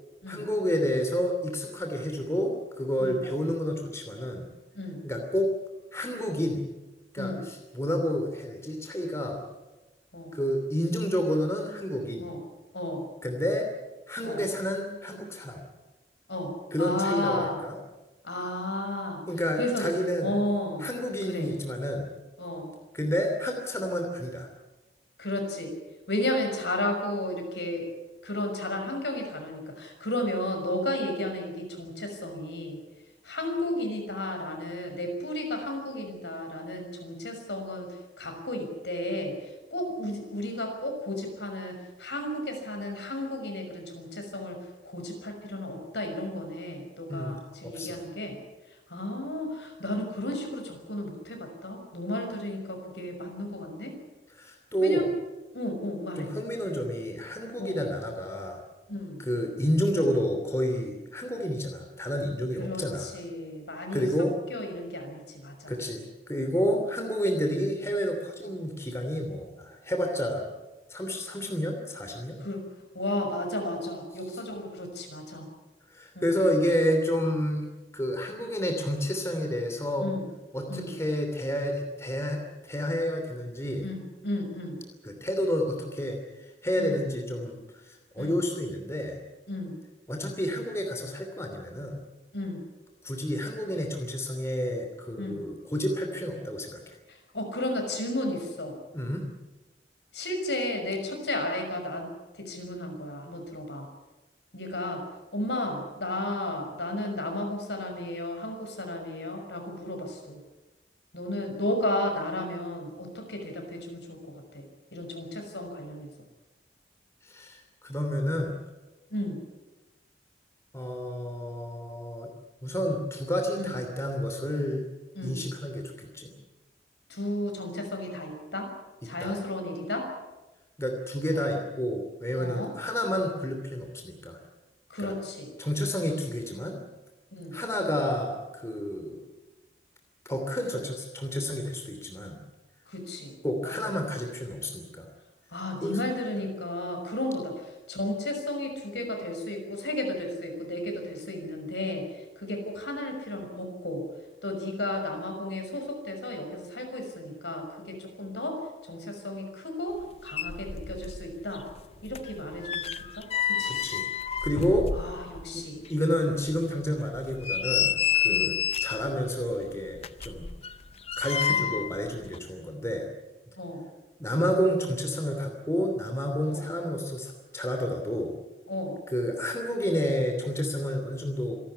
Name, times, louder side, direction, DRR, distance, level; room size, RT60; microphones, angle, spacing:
voice 1, 0.3-4.4 5.0-5.5 5.9-6.6 7.1-9.4 10.3-12.3 13.2-13.7 14.1-15.6 16.7-17.7 19.3-20.3 20.8-22.1 22.9-24.5 47.1-48.0 54.4-55.1 56.2-58.6 59.2-63.1 63.9-64.3 65.7-70.5 70.9-72.4 75.9-77.6 77.9-80.1 80.5-83.9 85.0-89.2 90.1-92.0 93.0-97.0 98.9-99.2 117.2-118.6 120.7-122.3 122.6-124.8 125.2-126.3 129.2-129.4 130.8-134.4 135.0-135.1 135.6-136.8 137.5-139.2 140.2-142.4 143.4-145.1 145.8-146.0 163.6-164.0 164.4-164.9 165.5-165.6 165.9-168.5 168.8-170.5 171.2-173.1 174.2-178.3 179.1-181.6, equal, 15° left, 3 dB, 2.9 m, -30 dB
voice 2, 12.7-13.0 14.2-14.4 16.3-17.6 18.2-19.2 19.6-19.9 20.2-20.9 21.3-21.5 22.4-22.8 25.2-25.8 26.1-27.9 28.2-32.8 33.2-37.9 38.2-44.6 44.8-48.4 48.9-54.0 54.8-55.1 55.5-56.3 57.6-57.8 58.9-59.2 62.6-64.1 64.5-65.7 66.5-66.7 68.4-68.5 72.4-72.6 72.9-75.5 76.1-76.4 80.0-80.3 80.7-81.0 83.8-84.8 86.8-87.0 88.2-88.4 89.5-89.8 92.3-92.6 95.2-95.5 97.1-98.8 100.1-102.1 102.3-103.9 104.5-105.0 105.3-110.4 111.1-114.6 114.9-116.1 119.1-119.4 123.6-123.7 125.1-125.4 127.1-128.7 129.0-130.1 131.3-131.5 132.4-132.7 134.9-135.5 137.3-137.6 142.9-143.4 143.6-143.7 145.5-152.1 152.4-154.0 154.4-161.7 162.0-162.9 163.1-163.8 164.9-165.8 168.2-168.5 171.5-171.7 173.6-173.9 176.4-176.7 178.7-179.0, left 1 dB, 85° left, 4 dB, 6.0 m, -33 dB
sound 1, 160.0-160.1 160.3-161.3 161.5-165.5 165.9-166.0 166.5-166.6 167.2-169.1 170.0-172.0 172.2-172.4, left 8 dB, 35° left, 0.7 m, -29 dB
26.5 x 13.0 x 9.9 m, 1.1 s
head